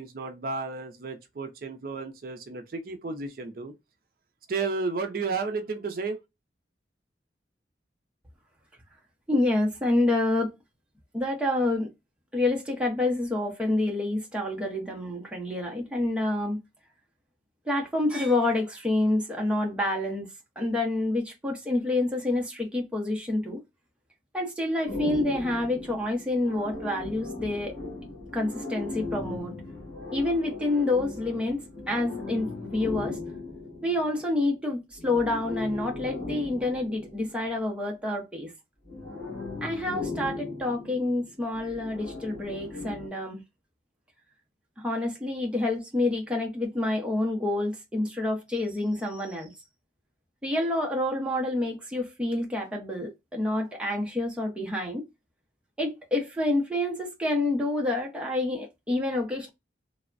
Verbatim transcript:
It's not balanced, which puts influencers in a tricky position too. Still, what do you have anything to say? Yes, and uh, that uh, realistic advice is often the least algorithm friendly, right? And um, platforms reward extremes, uh, not balance, and then which puts influencers in a tricky position too. And still, I feel they have a choice in what values they consistency promote. Even within those limits, as in viewers, we also need to slow down and not let the internet de- decide our worth or pace. I have started talking small uh, digital breaks, and um, honestly, it helps me reconnect with my own goals instead of chasing someone else. Real lo- role model makes you feel capable, not anxious or behind. It if influences can do that, I even occasion,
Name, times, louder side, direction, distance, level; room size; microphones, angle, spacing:
voice 1, 0.0-3.7 4.5-6.2, right 4 dB, 50° right, 0.4 m, -32 dB
voice 2, 9.3-10.5 11.1-11.9 12.3-16.6 17.7-20.3 20.6-23.6 24.3-27.8 28.3-29.5 30.1-33.2 33.8-38.5 39.6-43.4 44.8-49.5 50.4-55.0 55.8-59.5, left 2 dB, 5° right, 0.6 m, -28 dB
sound 1, 24.9-34.5 35.0-37.6 38.9-43.1, left 3 dB, 60° left, 1.6 m, -37 dB
3.2 x 2.0 x 2.4 m
head